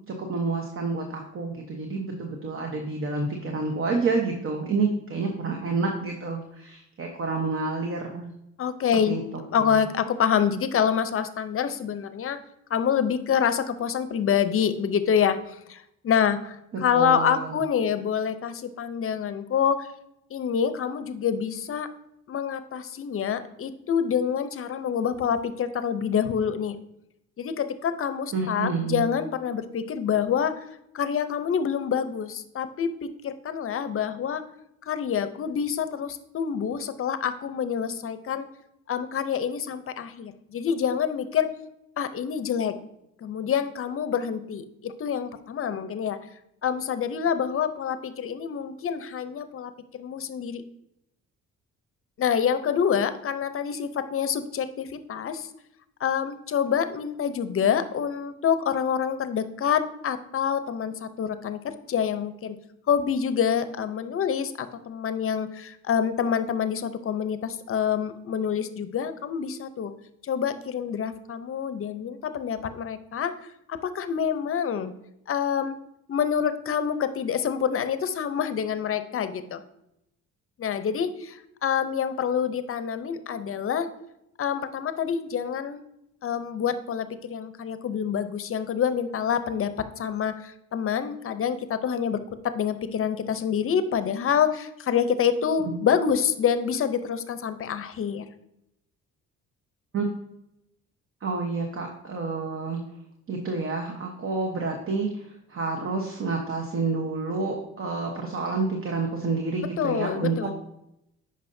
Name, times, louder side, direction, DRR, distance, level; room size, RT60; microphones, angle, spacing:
voice 1, 0.1-8.3 9.1-9.2 9.6-9.8 16.9-17.6 28.3-29.0 95.6-95.7 99.9-100.1 101.2-102.8 103.3-110.5, right 4 dB, 45° right, 2 dB, 1.0 m, -29 dB
voice 2, 8.6-9.2 9.5-12.4 12.7-19.9 20.3-21.9 22.3-26.8 27.4-30.5 30.9-34.4 34.8-38.5 38.9-41.5 42.0-42.8 43.2-46.2 46.6-50.6 52.2-55.5 56.0-61.6 61.9-62.5 62.9-69.9 70.2-73.3 73.7-74.9 75.3-75.8 76.1-79.6 80.6-83.9 84.4-85.8 86.2-98.3 109.8-110.5, left 7 dB, 45° left, 11 dB, 0.6 m, -27 dB
9.3 x 5.3 x 2.7 m, 0.81 s
cardioid pair, 90°, 30 cm